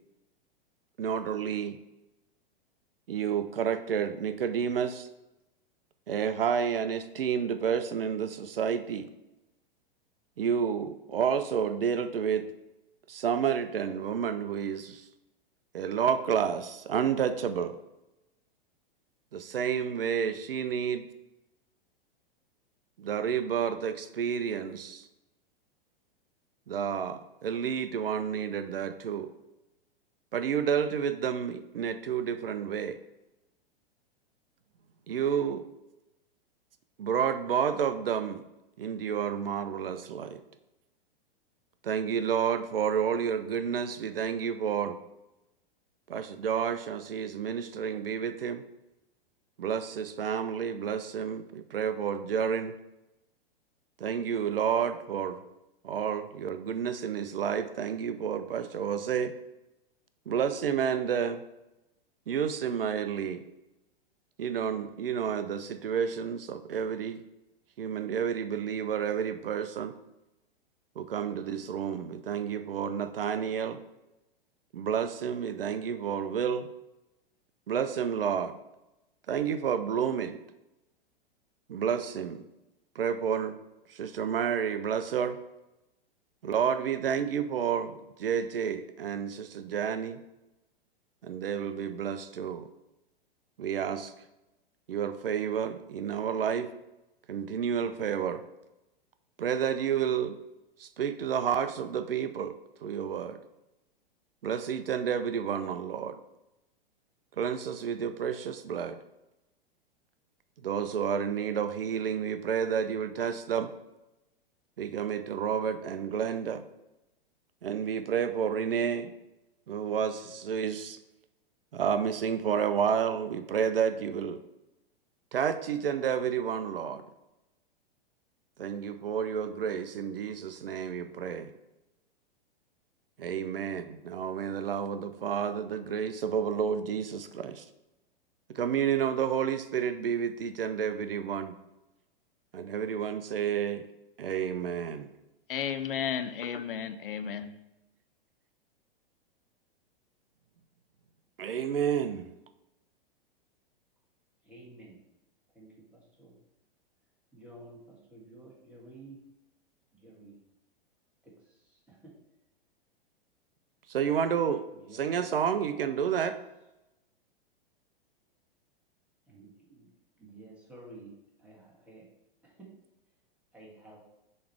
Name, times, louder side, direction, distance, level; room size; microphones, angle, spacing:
voice 1, 1.0-1.8 3.1-5.1 6.1-9.1 10.4-12.4 13.1-15.0 15.7-17.7 19.3-21.0 23.0-25.1 26.7-29.3 30.3-33.0 35.1-35.6 37.0-38.4 38.8-40.4 41.8-45.0 46.1-48.6 49.6-52.7 54.0-55.4 55.8-59.3 60.3-61.4 62.3-63.4 64.4-67.2 67.8-69.9 71.0-73.8 74.7-76.7 77.7-78.5 79.3-80.4 81.7-82.4 83.0-83.6 83.9-85.4 86.4-90.2 91.2-92.7 93.6-94.1 94.9-96.7 97.3-98.4 99.4-100.4 100.8-102.6 102.8-103.4 104.4-106.2 107.4-109.0 110.6-113.7 114.8-116.6 117.6-119.1 119.7-121.0 121.7-124.4 125.3-127.0 128.6-131.5 133.2-137.6 138.5-141.6 142.5-143.9 144.2-145.1 151.4-152.3 163.9-164.6 164.9-166.3, right 8 dB, 70° right, 0.5 m, -30 dB
voice 2, 145.5-147.6, left 8 dB, 70° left, 0.5 m, -33 dB
voice 3, 154.4-155.0 155.6-156.4 157.3-159.2 160.0-160.4 161.2-161.3 161.9-162.1 164.8-165.2 169.3-169.9 170.2-171.1 171.4-172.1 172.4-172.7 173.5-174.0, right 2 dB, 5° right, 1.8 m, -51 dB
6.8 x 3.2 x 4.6 m
figure-of-eight pair, 100°, 29 cm